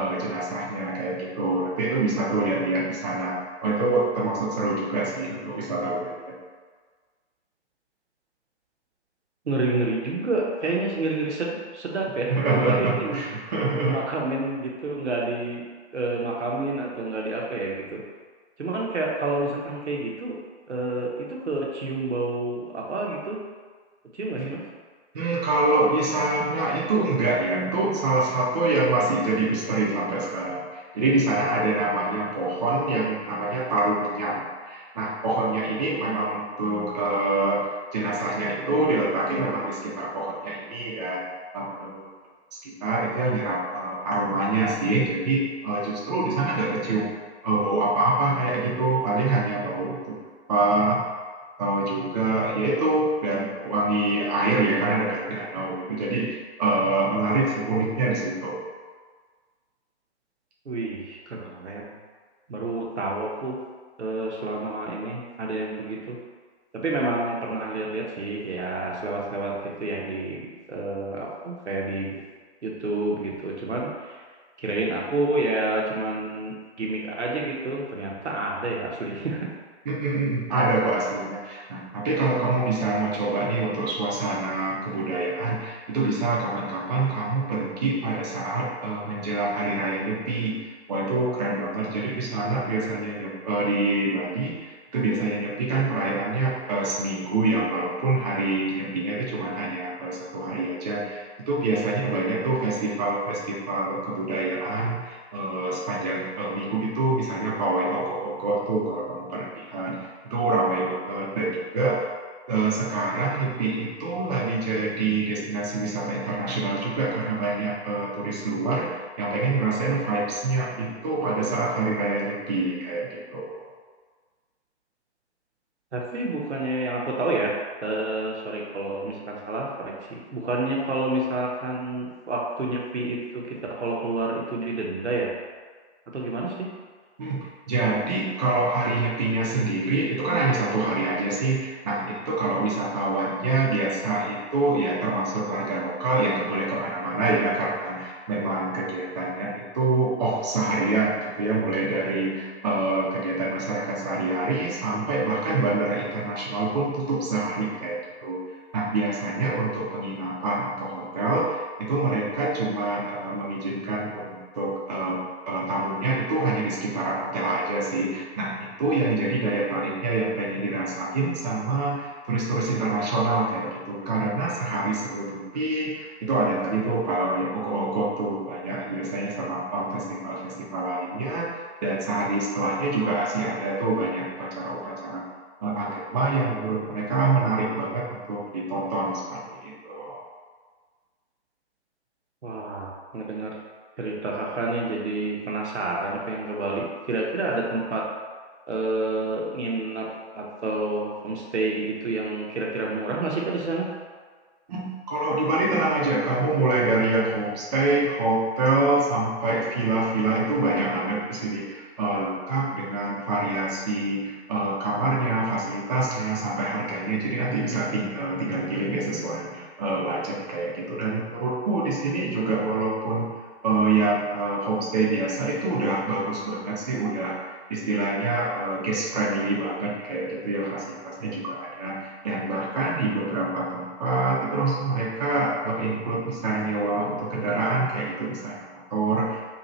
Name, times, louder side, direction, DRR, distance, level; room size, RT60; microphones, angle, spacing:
voice 1, 0.0-6.4 12.3-14.0 24.4-24.5 25.1-41.2 41.5-42.1 42.6-47.1 47.4-50.2 50.5-51.0 51.6-58.6 79.9-112.1 112.5-123.6 137.2-158.4 158.7-165.2 165.5-181.5 181.8-185.2 185.6-190.2 204.7-223.3 223.6-227.4 227.7-239.4, right 2 dB, 40° right, -5 dB, 0.5 m, -26 dB
voice 2, 9.4-13.2 13.8-15.6 15.9-18.0 18.6-20.3 20.7-23.4 24.1-24.6 60.7-61.9 62.5-63.6 64.0-66.2 66.7-72.1 72.6-74.2 74.6-79.5 125.9-127.5 127.8-135.3 136.1-136.7 192.4-193.6 194.0-198.0 198.7-200.1 200.3-203.9, right 2 dB, 75° right, -2 dB, 0.7 m, -29 dB
2.7 x 2.3 x 3.0 m, 1.5 s
figure-of-eight pair, 130°, 34 cm